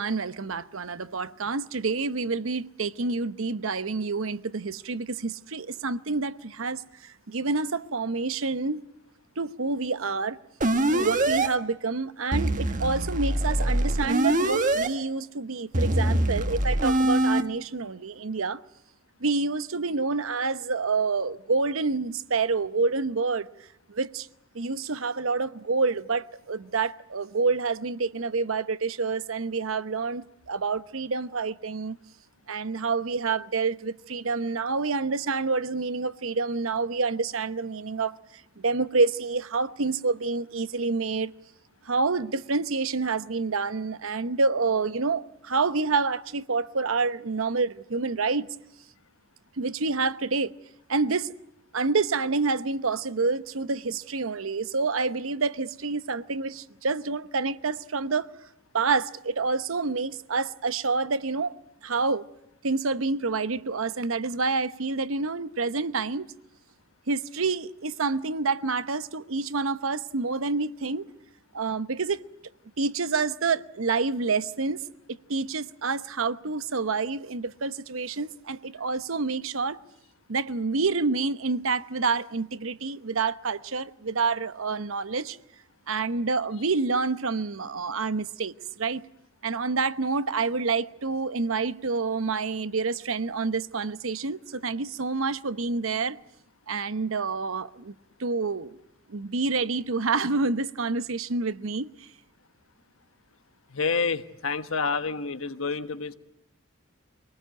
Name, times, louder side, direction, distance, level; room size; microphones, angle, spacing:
voice 1, 0.0-8.8 9.4-10.4 10.9-18.6 19.2-23.5 23.9-24.3 24.5-32.0 32.5-38.1 38.6-41.3 41.9-48.5 49.6-50.5 50.9-51.3 51.7-58.3 58.7-61.5 61.8-62.3 62.6-66.3 67.1-71.1 71.5-72.2 72.8-74.8 75.3-79.8 80.3-85.4 85.9-89.0 89.4-96.2 96.7-97.9 98.2-98.8 99.1-101.9, right 4 dB, 80° right, 0.9 m, -28 dB
sound 1, 10.6-11.5 12.3-14.9 15.7-17.4, right 1 dB, 40° right, 1.4 m, -24 dB
voice 2, 103.7-106.1, left 4 dB, 80° left, 1.3 m, -28 dB
24.5 x 19.5 x 9.0 m
head